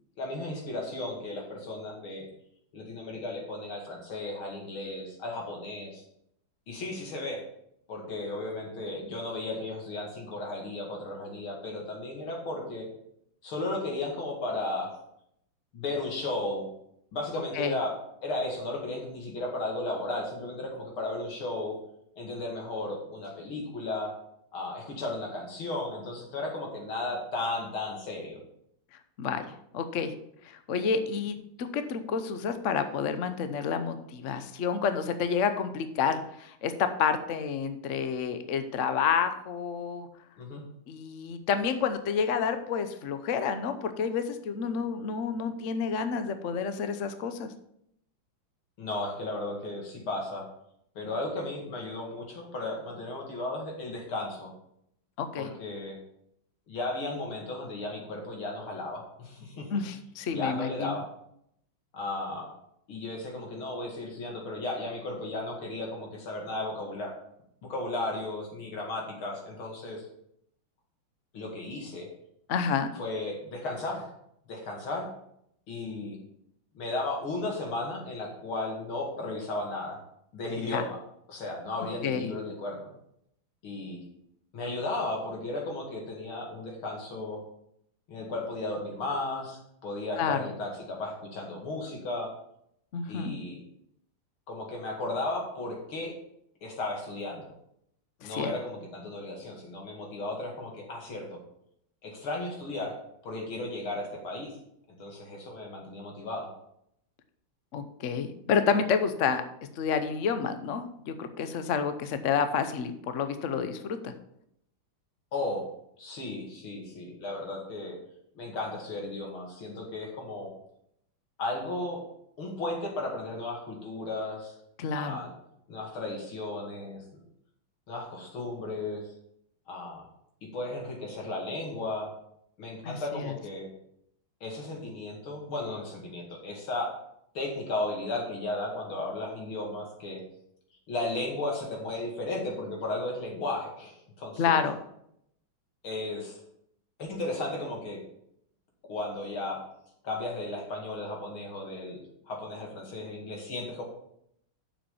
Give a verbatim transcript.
la misma inspiración que las personas de Latinoamérica le ponen al francés, al inglés, al japonés. Y sí, sí se ve, porque obviamente yo no veía que ellos estudiaban cinco horas al día, cuatro horas al día, pero también era porque solo lo querían como para ver un show. Básicamente Eh, era, era eso, no lo querían ni siquiera para algo laboral, simplemente era como que para ver un show, entender mejor una película, ah, escuchar una canción, entonces no era como que nada tan, tan serio. Vaya, okey. Oye, ¿y tú qué trucos usas para poder mantener la motivación cuando se te llega a complicar esta parte entre el trabajo Ujú. y también cuando te llega a dar, pues, flojera, ¿no? Porque hay veces que uno no no no tiene ganas de poder hacer esas cosas. No, es que la verdad que sí pasa, pero algo que a mí me ayudó mucho para mantenerme motivado es el descanso, Okey. porque ya había momentos donde ya mi cuerpo ya no jalaba, Sí, me ya no le imagino. daba. Ah, y yo decía como que no, voy a seguir estudiando, pero ya, ya mi cuerpo ya no quería como que saber nada de vocabulario, vocabularios ni gramáticas. Entonces, lo que hice Ajá. fue descansar, descansar y me daba una semana en la cual no revisaba nada del Ya, idioma, o sea, no abría ningún libro okey. en mi cuerno. Y me ayudaba porque era como que tenía un descanso en el cual podía dormir más, podía estar en Claro. el taxi capaz escuchando música Ujú. y como que me acordaba por qué estaba estudiando. No era Cierto. como que tanto una obligación, sino me motivaba otra vez como que, ah, cierto, extraño estudiar porque quiero llegar a este país. Entonces eso me mantenía motivado. Okey, pero también te gusta estudiar idiomas, ¿no? Yo creo que eso es algo que se te da fácil y por lo visto lo disfrutas. Oh, sí, sí, sí, la verdad que me encanta estudiar idiomas. Siento que es como algo, un puente para aprender nuevas culturas, Claro. ah, nuevas tradiciones, nuevas costumbres, ah, y puedes enriquecer la lengua. Me encanta Así como es. que ese sentimiento, bueno, no ese sentimiento, esa técnica o habilidad que ya da cuando hablas idiomas, que la lengua se te mueve diferente, porque por algo es lenguaje. Entonces, Claro. es, es interesante como que cuando ya cambias del español al japonés o del japonés al francés, al inglés, sientes como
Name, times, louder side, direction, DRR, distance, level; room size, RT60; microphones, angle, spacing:
voice 1, 0.2-2.3 2.7-6.0 6.7-7.4 7.9-12.9 13.4-14.9 15.7-16.7 17.1-17.9 18.2-21.8 22.2-24.1 24.5-28.4 40.4-40.6 48.8-50.5 50.9-54.5 55.4-56.0 56.7-59.7 60.3-61.1 61.9-62.5 62.9-67.1 67.6-70.1 71.3-72.1 72.9-74.1 74.5-75.1 75.7-76.2 76.7-80.0 80.3-81.0 81.3-82.9 83.6-84.0 84.5-87.4 88.1-92.3 93.1-93.6 94.5-96.1 96.6-97.5 98.2-101.4 102.0-102.9 103.2-104.6 105.0-106.5 115.3-115.7 116.0-118.0 118.3-120.5 121.4-122.0 122.4-124.6 124.9-125.3 125.7-127.0 127.9-129.1 129.7-130.1 130.4-132.1 132.6-133.7 134.4-136.9 137.3-140.2 140.9-144.6 145.8-146.4 147.0-148.0 148.8-149.6 150.0-152.0 152.3-153.8, left 2 dB, 80° left, 0 dB, 3.0 m, -35 dB
voice 2, 29.2-30.1 30.4-40.1 40.9-47.5 55.2-55.5 59.7-61.0 72.5-72.9 80.7-80.9 82.0-82.3 90.2-90.5 92.9-93.4 98.2-98.5 107.7-109.4 109.8-114.1 124.8-125.2 132.8-133.3 144.4-144.7, left 6 dB, 60° left, 9 dB, 0.8 m, -29 dB
7.2 x 5.8 x 7.1 m, 0.74 s
omnidirectional pair, 2.3 m